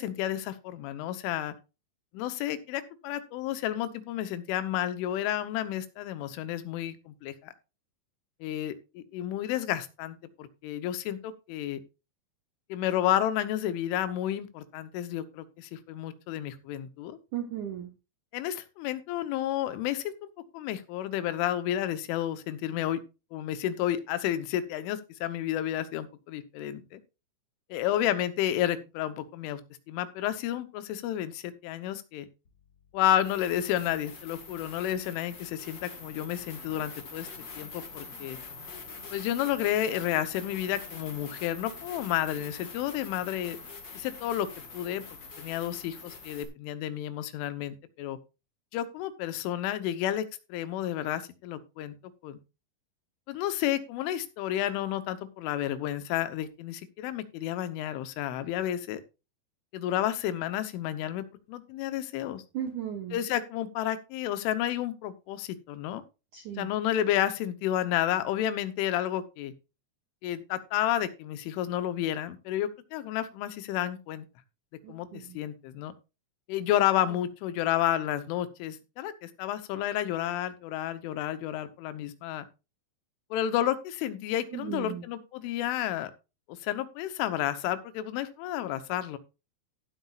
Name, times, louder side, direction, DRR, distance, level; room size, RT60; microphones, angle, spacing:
voice 1, 0.0-1.5 2.1-7.5 8.4-11.8 12.7-17.2 18.3-20.3 20.5-23.0 23.3-27.0 27.7-29.6 29.9-32.3 32.9-37.3 37.6-38.4 39.1-43.6 43.9-44.5 44.7-45.0 45.4-48.2 48.7-52.0 52.2-52.4 53.3-59.0 59.7-62.4 63.1-66.0 66.6-69.5 70.2-74.3 74.9-75.9 76.5-82.5 83.3-86.1 86.5-89.2, left 12 dB, 90° left, 12 dB, 3.5 m, -31 dB
voice 2, 17.3-17.9 62.5-63.2 66.3-66.7 74.8-75.4 84.5-85.0, right 10 dB, 75° right, 4 dB, 1.8 m, -36 dB
sound 1, 32.5-32.6 33.2-46.4, left 4 dB, 55° left, 1.2 m, -44 dB
16.0 x 8.2 x 2.4 m, 0.29 s
omnidirectional pair, 5.4 m